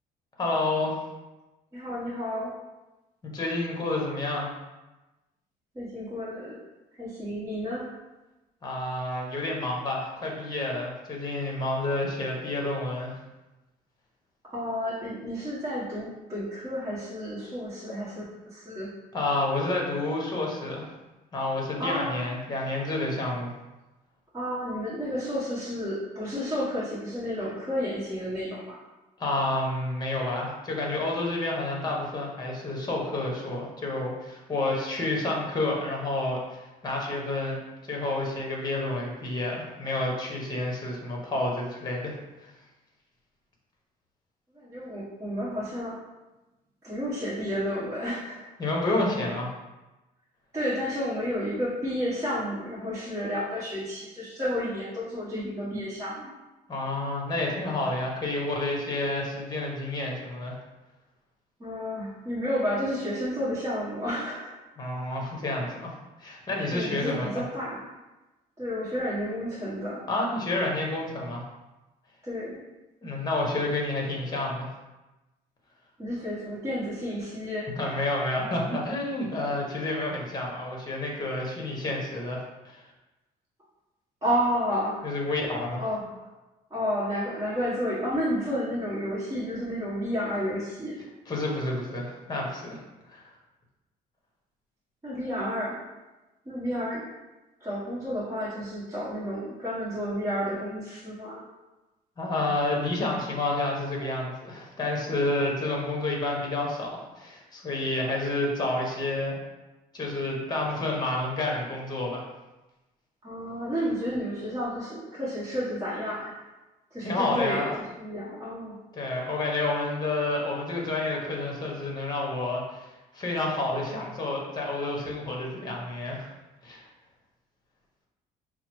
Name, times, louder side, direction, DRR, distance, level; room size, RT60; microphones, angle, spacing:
voice 1, 0.4-0.9 3.2-4.5 8.6-13.1 19.1-20.9 21.3-23.5 29.2-42.1 42.4-42.5 48.6-49.5 56.7-60.6 64.8-65.9 66.2-67.2 70.1-71.4 73.0-74.7 77.8-82.8 85.0-85.5 85.8-85.9 91.3-92.8 93.1-93.2 102.2-109.4 109.9-112.2 117.0-117.8 119.0-126.3 126.6-126.8, left 2 dB, 25° left, -1 dB, 1.0 m, -29 dB
voice 2, 1.7-2.5 5.7-6.6 7.0-7.9 14.5-18.3 18.5-18.9 21.8-22.2 24.3-28.8 44.5-46.0 46.8-48.5 50.5-56.3 61.6-64.5 66.7-67.8 68.6-70.1 72.2-72.6 76.0-78.0 84.2-85.0 85.8-86.1 86.7-91.0 95.0-95.8 96.5-97.0 97.6-101.4 113.2-116.3 116.9-117.7 118.0-118.7, equal, 15° right, -10 dB, 1.1 m, -31 dB
5.5 x 2.0 x 3.0 m, 1.1 s
cardioid pair, 110°, 17 cm